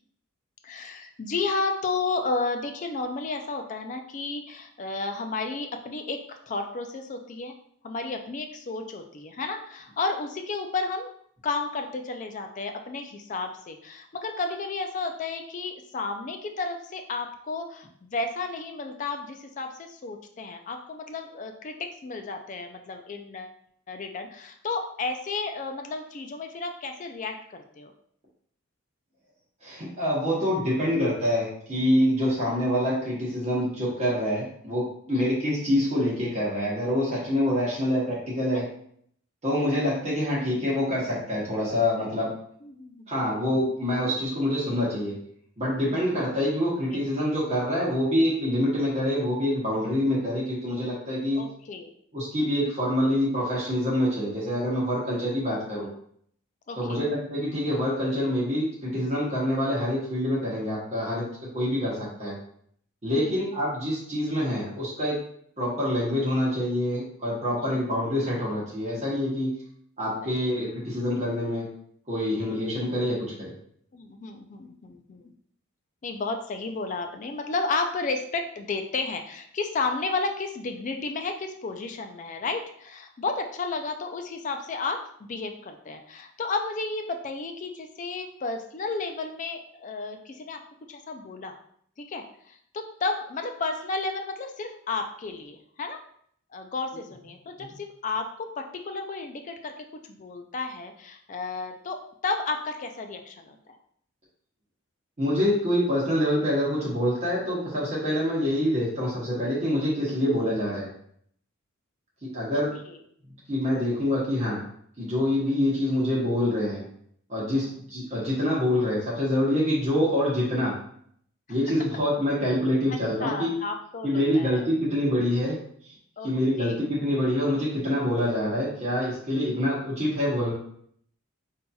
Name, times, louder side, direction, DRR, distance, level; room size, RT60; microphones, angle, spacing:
voice 1, 0.6-7.5 7.8-11.1 11.4-23.6 23.9-27.9 35.1-35.3 38.5-38.6 40.4-40.6 42.6-43.1 46.9-47.0 51.4-51.9 56.7-57.0 63.1-63.3 67.6-67.8 70.4-70.5 73.9-75.3 76.0-90.6 90.9-91.6 92.0-96.0 96.5-103.6 112.5-113.0 117.5-117.7 123.2-124.6 126.2-126.3 126.6-126.8, left 3 dB, 35° left, 6 dB, 0.3 m, -32 dB
voice 2, 29.6-38.6 39.4-42.3 43.1-45.1 45.6-51.4 52.1-55.9 56.7-61.3 61.5-62.4 63.0-65.2 65.6-69.5 70.0-71.7 72.1-73.5 97.6-97.7 105.2-110.9 112.2-112.8 113.5-114.6 115.0-116.8 117.3-120.7 121.5-123.5 124.0-125.6 126.2-130.5, left 1 dB, 30° right, -7 dB, 0.9 m, -26 dB
5.3 x 2.7 x 2.3 m, 0.66 s
head